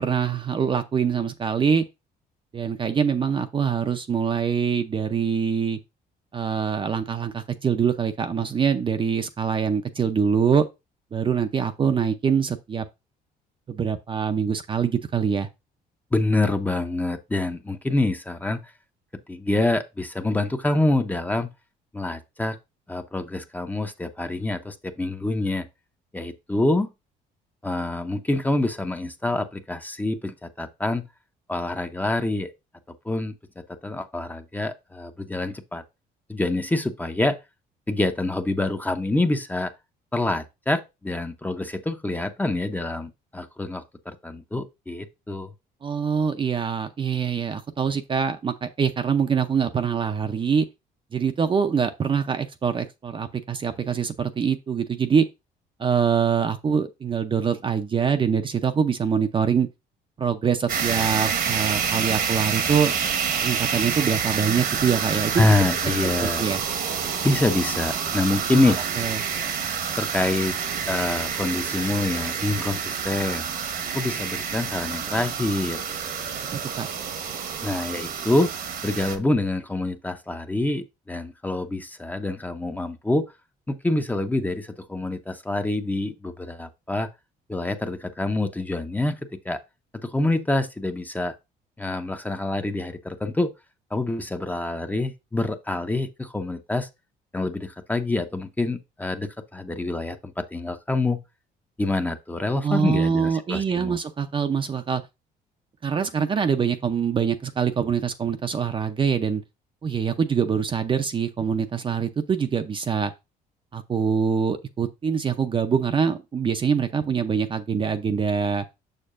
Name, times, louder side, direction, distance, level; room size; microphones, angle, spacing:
voice 1, 0.0-1.8 2.5-5.8 6.3-10.7 11.1-12.9 13.7-15.5 45.8-50.7 51.1-55.3 55.8-59.7 60.2-62.9 63.4-65.5 66.2-66.6 68.5-69.2 76.5-76.9 102.6-105.0 105.8-109.4 109.8-113.1 113.7-118.6, right 6 dB, 30° right, 0.6 m, -24 dB
voice 2, 16.1-18.6 19.3-21.5 21.9-22.6 22.9-25.7 26.1-26.9 27.6-31.1 31.5-32.5 33.0-33.3 33.8-35.8 36.3-37.4 37.9-39.7 40.1-45.5 65.4-66.5 67.2-68.8 70.0-70.6 70.9-73.5 73.9-75.8 77.6-78.6 78.8-83.3 83.7-87.1 87.5-89.6 90.0-91.3 91.8-93.5 93.9-96.9 97.3-101.2 101.8-104.0, left 2 dB, 10° left, 0.7 m, -26 dB
sound 1, 60.7-79.2, right 7 dB, 60° right, 1.1 m, -28 dB
6.6 x 6.5 x 2.5 m
cardioid pair, 110°, 17 cm